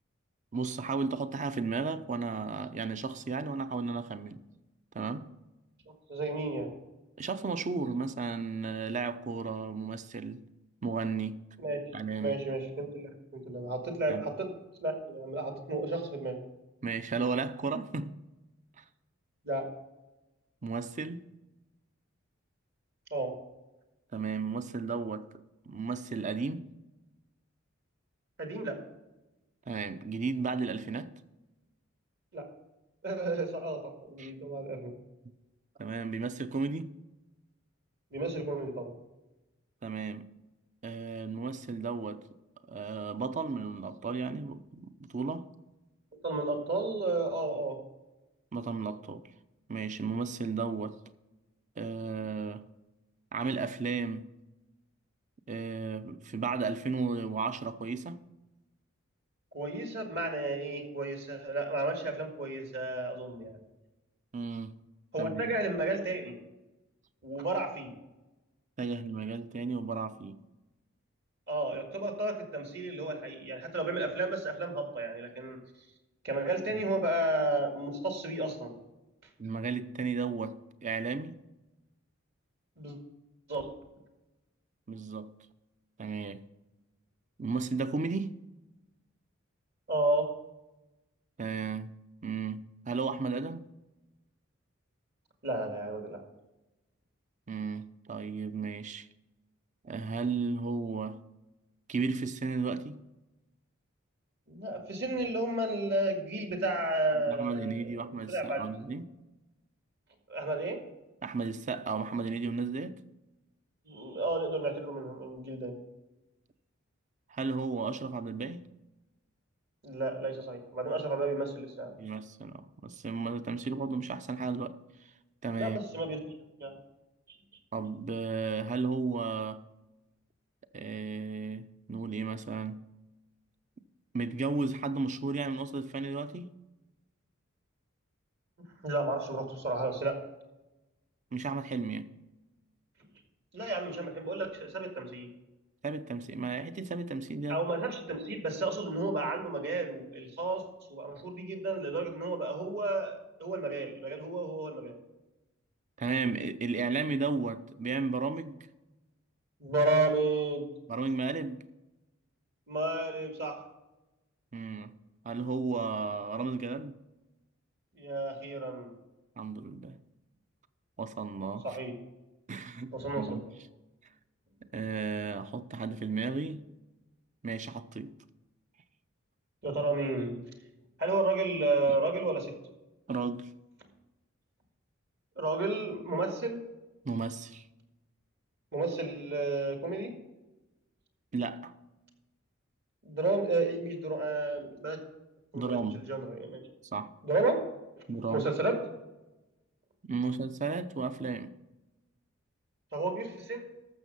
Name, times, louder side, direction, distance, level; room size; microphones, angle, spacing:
voice 1, 0.5-4.4 4.9-5.3 7.2-10.4 10.8-11.4 11.9-12.4 14.1-14.2 16.8-18.1 18.8-18.9 20.6-21.3 24.1-25.3 25.7-26.7 29.7-31.1 34.2-34.3 35.8-36.9 39.8-40.3 40.8-42.2 42.7-45.5 48.5-49.2 49.7-51.0 51.8-52.6 53.3-54.3 55.5-58.2 64.3-64.7 65.2-65.5 68.8-70.4 76.7-76.8 79.4-81.4 84.9-85.3 86.0-86.4 87.4-88.4 91.4-91.9 92.2-93.6 97.5-99.1 99.8-101.2 101.9-103.0 107.2-109.0 111.2-113.0 117.3-118.7 122.0-124.8 125.4-125.8 127.7-129.6 130.7-132.8 134.1-136.5 141.3-142.1 145.8-147.6 156.0-158.7 160.9-161.6 164.5-164.9 165.2-167.0 169.4-170.0 171.0-171.8 172.5-173.5 174.7-176.6 177.4-178.1 181.9-182.0 183.1-183.5 187.0-187.6 191.3-191.7 195.5-196.1 196.9-197.1 198.1-198.5 200.1-201.5, right 4 dB, 35° right, 0.5 m, -34 dB
voice 2, 6.1-6.7 11.6-11.8 12.2-14.5 14.8-16.4 19.4-19.7 23.1-23.3 28.4-28.8 32.3-32.5 33.0-35.0 38.1-38.9 46.2-47.8 59.5-63.6 65.1-66.4 67.2-67.9 71.5-75.6 76.2-78.8 82.8-83.0 83.5-83.6 89.9-90.3 95.4-96.2 104.5-108.6 110.3-110.8 113.9-115.8 119.8-122.0 125.6-126.2 126.6-126.8 138.8-140.2 143.5-145.3 147.5-150.6 150.9-155.0 159.6-160.7 162.7-163.6 167.9-168.9 171.6-171.9 172.9-173.4 179.6-180.4 181.0-182.5 185.4-186.6 188.7-190.1 193.0-195.0 195.5-196.6 197.2-197.6 198.3-198.8 202.9-203.6, right 2 dB, 55° right, 2.0 m, -32 dB
13.5 x 6.5 x 5.4 m
head